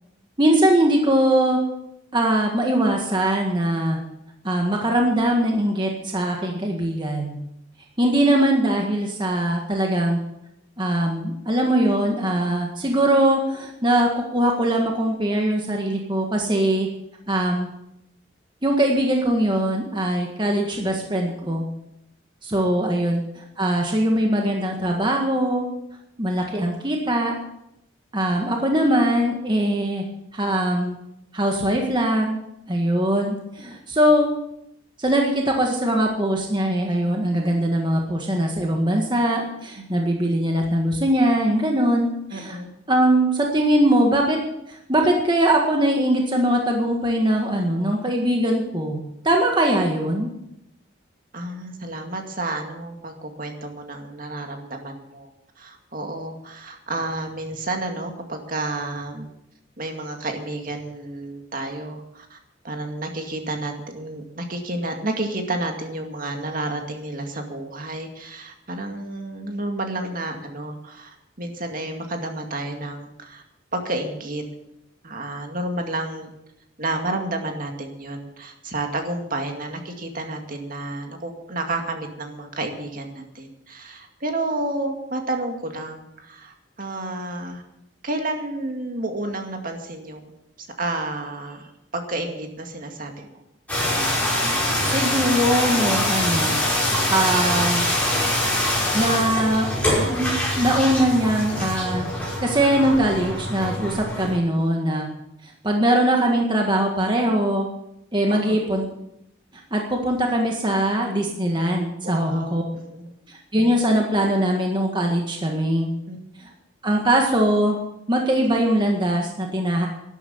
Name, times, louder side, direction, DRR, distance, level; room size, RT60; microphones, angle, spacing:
voice 1, 0.4-1.6 2.1-4.0 4.4-7.3 8.0-10.2 10.8-16.9 17.3-17.7 18.6-21.6 22.4-25.7 26.2-27.3 28.1-30.0 30.3-31.0 31.3-32.4 32.7-34.3 35.0-42.6 42.9-44.4 44.9-50.3 94.8-96.5 97.1-97.9 98.9-99.7 100.1-102.1 102.4-105.1 105.6-107.7 108.1-108.8 109.7-112.6 113.3-115.9 116.4-116.5 116.8-117.8 118.1-119.9, right 1 dB, 25° right, 1 dB, 1.7 m, -21 dB
voice 2, 42.3-42.7 51.3-55.3 55.6-59.3 59.8-62.4 62.6-73.4 73.7-74.4 75.0-76.3 76.8-87.6 88.0-90.3 90.6-93.4 108.3-108.6 112.0-113.1 116.1-116.2, right 2 dB, 45° right, 4 dB, 2.1 m, -31 dB
sound 1, 93.7-104.4, left 1 dB, 10° left, 5.1 m, -24 dB
12.0 x 11.5 x 7.1 m, 0.82 s
head